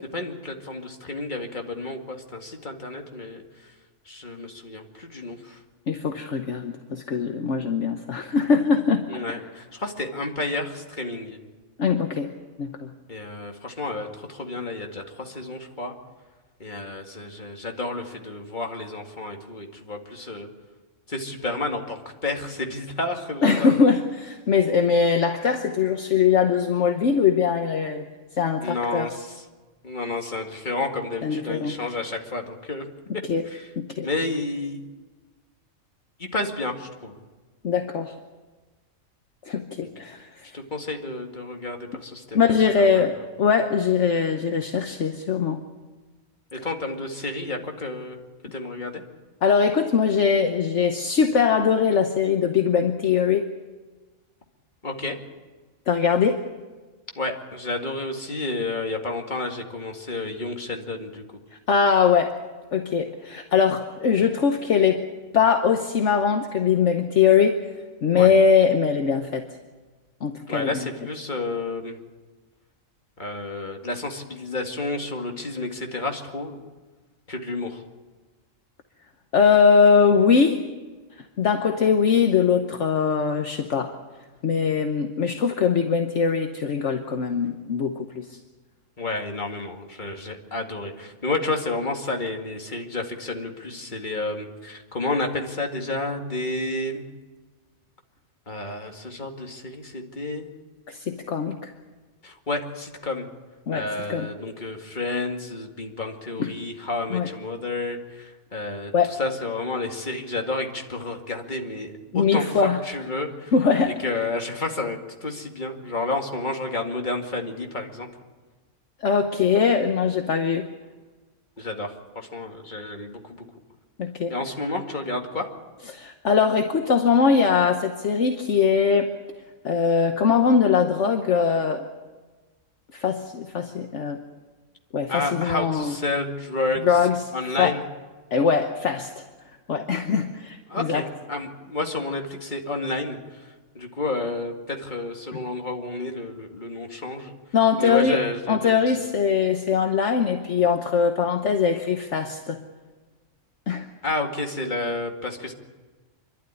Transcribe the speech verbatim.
C'est pas une plateforme de streaming avec abonnement ou quoi, c'est un site internet, mais je me souviens plus du nom. Il faut que je regarde, parce que moi j'aime bien ça. Ouais. Je crois que c'était Empire Streaming. Ah, ok, d'accord. Et euh, franchement, euh, trop trop bien. Là, il y a déjà trois saisons, je crois. Et euh, c'est- j'ai- j'adore le fait de voir les enfants et tout. Et tu vois plus. Euh, c'est Superman en tant que père, c'est bizarre. Mais, euh, Ouais. Mais, mais l'acteur, c'est toujours celui-là de Smallville ou bien euh, c'est un autre non, acteur? c'est- non, non, c'est indifférent comme C'est d'habitude, hein, il indifférent. change à chaque fois. Donc, euh, Ok, ok. mais il, il passe bien, je trouve. D'accord. Ok. Je te conseille de, de regarder perso si t'aimes Moi, bien Superman. j'irai, euh. ouais, j'irai, j'irai chercher, sûrement. Et toi, en termes de série, il y a quoi que, que t'aimes regarder? Alors, écoute, moi, j'ai, j'ai super adoré la série de Big Bang Theory. Ok. T'as regardé? Ouais, j'ai adoré aussi. Et euh, il y a pas longtemps, là, j'ai commencé euh, Young Sheldon, du coup. Ah ouais, ok. Alors, je trouve qu'elle est pas aussi marrante que Big Bang Theory, Ouais. mais, mais elle est bien faite. En tout cas, Ouais, elle est là, bien c'est faite. plus euh, euh, de la sensibilisation sur l'autisme, et cetera, je trouve, que de l'humour. Euh, oui, d'un côté oui, de l'autre, euh, je sais pas. Mais, mais je trouve que Big Bang Theory, tu rigoles quand même beaucoup plus. Ouais, énormément. Je- J'ai adoré. Mais moi, tu vois, c'est vraiment ça, les, les séries que j'affectionne le plus. C'est les... euh, comment on appelle ça déjà? Des... euh, ce genre de série, c'était... Sitcomique. Ouais, sitcom. Ouais, sitcom. Euh, donc euh, Friends, Big Bang Theory, How I Met Ouais, Your Mother, euh, tout ouais, ça, c'est vraiment les séries que j'adore et que tu peux regarder mais mille autant de fois que tu fois. veux et que Ouais. à chaque fois ça va être tout aussi bien. Genre là en ce moment je regarde Modern Family par exemple. Ok, non, j'ai pas vu. J'adore, franchement euh, j'ai- j'aime beaucoup beaucoup. Ok. Et en ce moment tu regardes quoi? Alors écoute, en ce moment, il y a cette série qui est euh, Comment vendre de la drogue euh, faci- faci- euh, ouais, Ah, How to facilement. Sell Drugs Drugs, fa- Online? eh ouais, fast. Ouais, Ok. exact. Ah, m- moi sur mon Netflix c'est online. Du coup, euh, peut-être euh, selon l'endroit où on est, le, le- le nom change. Non, en Mais ouais, théorie, j'ai j'ai en bien théorie, aussi. c'est c'est online et puis entre parenthèses, il y a écrit fast. Ah, ok, c'est le... parce que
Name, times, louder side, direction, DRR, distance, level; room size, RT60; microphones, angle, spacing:
voice 1, 0.1-3.4 4.1-5.6 9.1-11.4 13.1-15.9 16.6-20.5 21.1-23.7 28.6-29.4 29.8-32.8 33.5-33.7 34.0-34.8 36.2-37.1 40.5-43.1 46.5-48.2 48.5-49.0 54.8-55.2 57.2-61.2 68.1-68.3 70.5-72.0 73.2-76.6 77.3-77.8 89.0-97.0 98.5-100.5 102.2-103.3 103.7-112.5 112.8-113.5 114.0-118.1 121.6-123.5 124.3-125.5 135.1-136.8 137.3-137.8 140.7-143.5 143.7-147.3 147.8-148.9 154.0-155.5, left 2 dB, 35° left, 2 dB, 2.3 m, -30 dB
voice 2, 5.9-9.1 11.8-12.3 12.6-12.9 23.4-28.1 28.4-29.1 31.2-31.8 33.3-33.4 33.8-34.1 37.6-38.1 39.4-40.5 42.3-45.6 49.4-53.5 55.9-56.4 61.7-62.4 62.7-65.0 65.3-67.6 68.0-69.5 70.2-70.9 79.3-80.6 81.4-83.9 84.4-88.4 100.9-101.7 103.7-104.3 106.4-106.5 107.1-107.3 108.9-109.1 112.1-112.8 113.5-114.0 119.0-120.7 124.0-124.3 125.9-129.1 129.6-131.9 132.9-134.2 134.9-136.0 136.8-137.2 137.6-137.8 138.3-139.2 139.7-141.0 145.3-145.4 147.5-148.2 148.5-152.6 153.7-153.9, left 6 dB, 60° left, 5 dB, 1.3 m, -21 dB
27.0 x 12.0 x 9.9 m, 1.3 s
omnidirectional pair, 1.4 m